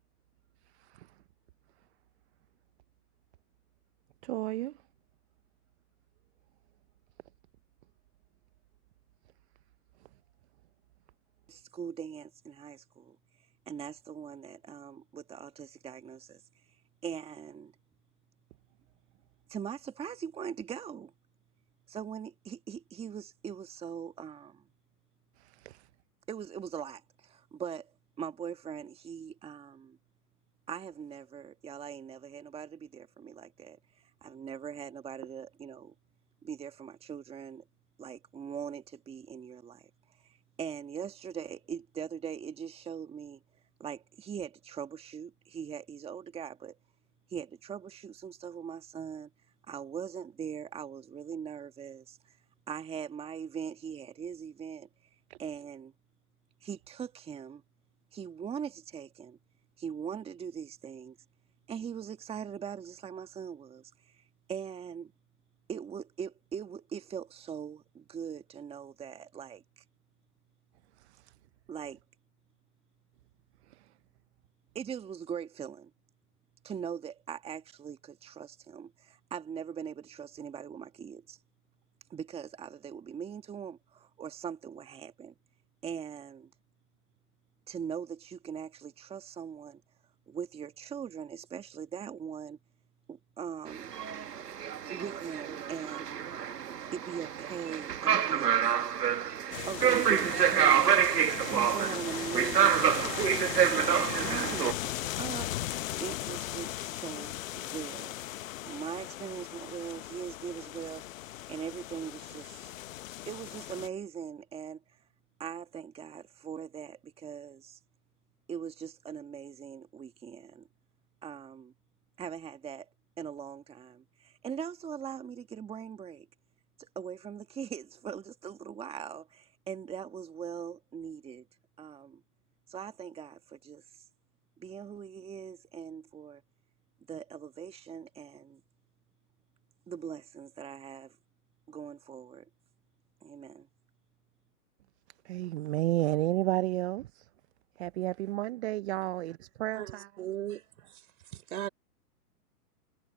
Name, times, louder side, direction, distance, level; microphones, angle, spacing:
voice 1, 0.8-1.1 4.2-4.8 25.4-25.9 55.3-55.4 71.0-71.3 73.7-73.9 145.2-147.3 147.8-150.1, right 17 dB, 45° right, 0.8 m, -32 dB
voice 2, 11.5-13.2 13.7-16.4 17.0-17.7 19.5-21.1 21.9-24.6 26.3-27.9 28.2-30.0 30.7-35.9 36.4-37.6 38.0-39.9 40.2-43.4 43.8-46.8 47.3-49.3 49.7-52.4 52.7-54.9 55.4-55.9 56.6-57.6 58.1-59.4 59.8-61.2 61.7-64.2 64.5-65.1 65.7-69.8 71.7-72.0 74.7-75.9 76.6-81.4 82.1-85.3 85.8-86.5 87.7-89.8 90.3-92.6 93.1-93.9 94.9-96.2 96.9-98.5 99.7-101.1 101.5-103.2 103.6-105.5 106.0-108.1 108.6-112.7 113.3-115.0 115.4-117.8 118.5-120.7 121.2-121.7 122.2-122.9 123.2-126.3 126.8-131.5 131.8-132.2 132.7-133.8 134.6-136.4 137.1-138.6 139.9-141.2 141.7-142.5 143.2-143.7, right 7 dB, 10° right, 1.5 m, -41 dB
sound 1, 93.7-104.7, right 9 dB, 90° right, 1.7 m, -28 dB
sound 2, 99.5-113.9, left 14 dB, 60° left, 0.9 m, -38 dB
voice 3, 149.7-151.0 151.3-151.7, right 12 dB, 65° right, 4.1 m, -38 dB
hypercardioid pair, 135°, 46 cm